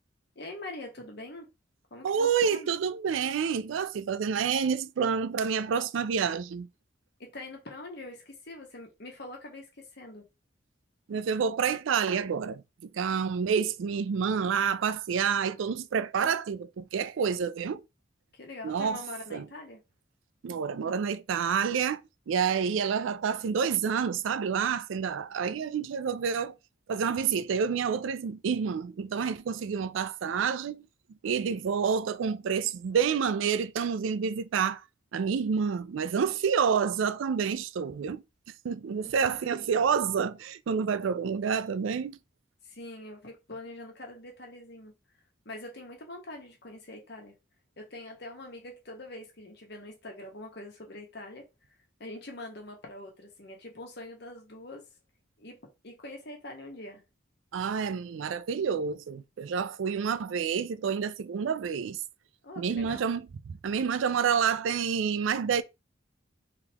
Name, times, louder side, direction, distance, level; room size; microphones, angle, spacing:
voice 1, 0.3-1.5 1.9-2.7 7.2-10.3 18.3-19.8 38.9-39.7 42.6-44.9 45.4-47.4 47.8-51.5 52.0-54.9 55.4-57.0 62.4-63.1, left 2 dB, 60° left, 1.2 m, -44 dB
voice 2, 2.0-6.7 11.1-17.8 18.6-19.0 19.3-19.4 20.4-26.6 26.9-30.9 31.2-34.8 35.1-38.2 38.6-42.2 57.5-62.0 62.6-65.6, right 6 dB, 80° right, 0.4 m, -28 dB
3.6 x 3.4 x 2.9 m
head